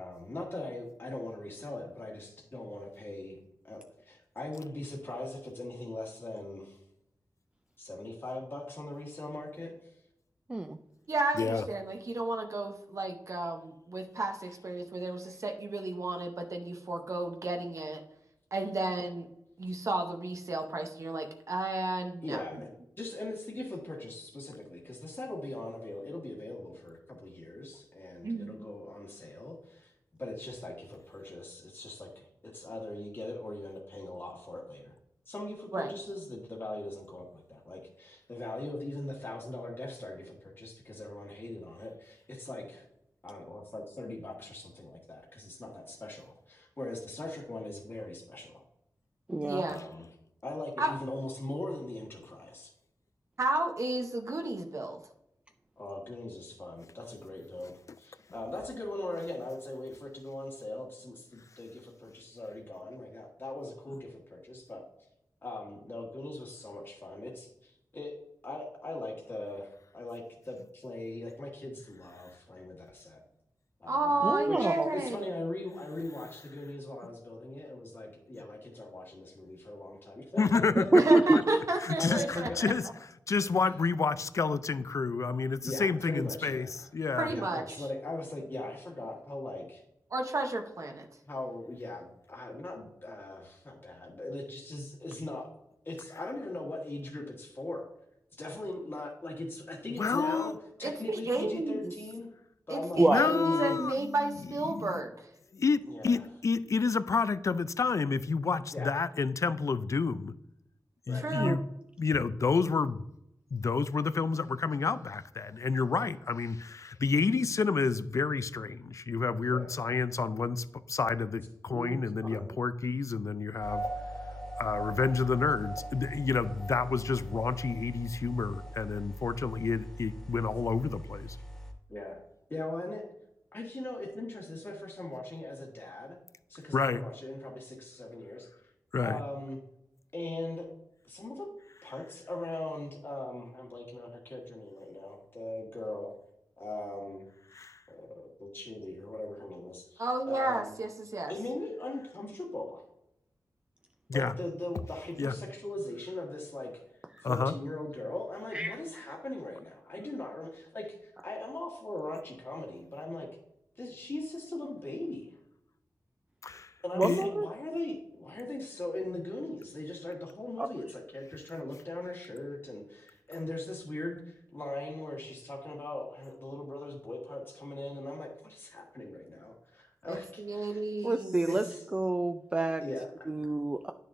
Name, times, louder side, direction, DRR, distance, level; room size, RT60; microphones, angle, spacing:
voice 1, 0.0-3.4 3.6-6.8 7.8-10.0 15.2-15.3 22.2-22.7 23.0-29.9 30.2-32.2 32.5-34.9 35.3-42.8 43.2-48.6 49.6-50.1 50.4-52.7 55.8-64.8 65.4-68.2 68.4-73.2 73.8-74.2 74.5-80.4 80.7-81.0 81.5-81.6 82.0-82.6 83.4-83.7 85.6-86.9 87.3-89.8 91.2-95.5 95.8-97.9 98.3-102.3 102.7-103.8 105.8-106.2 108.7-109.0 111.1-111.2 119.5-119.7 131.9-132.2 132.5-133.1 133.5-136.2 136.5-138.5 139.0-139.6 140.1-140.7 141.1-141.5 141.8-146.1 146.6-147.3 147.9-150.7 151.3-152.8 154.1-156.7 157.2-163.3 163.8-165.4 166.8-180.8 181.4-181.8 182.8-183.3, left 2 dB, 35° left, -2 dB, 1.5 m, -40 dB
voice 2, 11.1-18.0 18.5-19.3 19.6-22.6 28.2-28.6 35.7-35.9 49.4-49.8 50.8-50.9 53.4-55.0 73.9-75.3 80.9-82.5 87.2-87.8 90.1-91.1 100.8-101.9 102.7-105.2 111.1-111.6 150.0-151.3 180.1-181.3, right 2 dB, 55° right, 4 dB, 0.8 m, -32 dB
voice 3, 49.3-49.6 74.2-74.9 80.8-81.4 103.0-103.2 111.4-111.6 121.7-122.0 122.3-122.4 158.5-158.7 167.0-167.5 170.6-170.7 181.0-181.6 181.9-182.8 183.3-183.9, right 2 dB, 20° right, 7 dB, 0.3 m, -27 dB
voice 4, 80.4-80.8 81.8-82.8 83.3-87.3 100.0-100.5 103.0-104.1 104.7-105.0 105.5-110.3 111.1-111.6 112.0-113.0 113.5-123.8 124.6-131.4 136.7-137.0 138.9-139.2 147.5-147.8 154.1-154.3 155.2-155.3 157.2-157.5 166.4-166.7 167.0-167.2, left 4 dB, 55° left, 14 dB, 0.4 m, -30 dB
sound 1, 123.6-131.7, right 1 dB, 5° left, 1.4 m, -41 dB
10.5 x 6.4 x 2.6 m, 0.81 s
wide cardioid pair, 115°, 6 cm